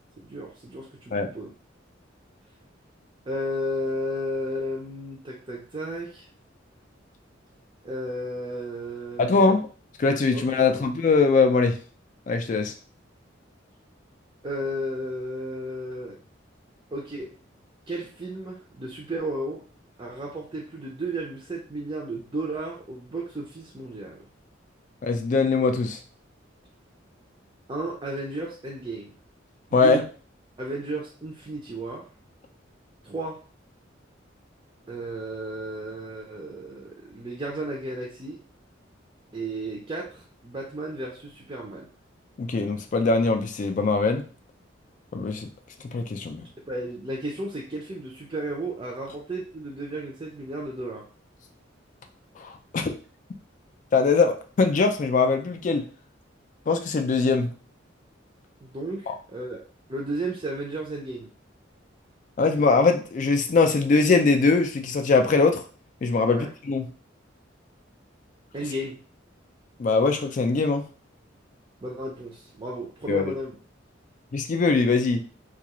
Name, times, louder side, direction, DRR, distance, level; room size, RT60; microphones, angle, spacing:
voice 1, 0.3-1.5 3.3-6.3 7.8-9.6 10.3-10.9 14.4-16.2 16.9-17.3 17.9-19.6 20.0-24.2 27.7-29.1 29.7-30.0 30.6-32.1 33.0-33.4 34.9-38.4 39.3-41.9 46.6-51.0 58.6-59.6 59.9-61.3 66.2-66.5 68.5-69.0 71.8-73.5, right 1 dB, 25° right, -2 dB, 0.5 m, -33 dB
voice 2, 9.2-9.7 10.0-11.8 12.3-12.7 25.0-26.0 29.7-30.0 42.4-44.2 45.1-45.5 45.9-46.4 52.4-52.9 53.9-55.8 56.7-57.5 59.1-59.2 62.4-65.6 66.0-66.9 69.8-70.8 73.1-73.2 74.3-75.2, left 4 dB, 40° left, 5 dB, 0.3 m, -22 dB
2.4 x 2.3 x 2.9 m, 0.39 s
head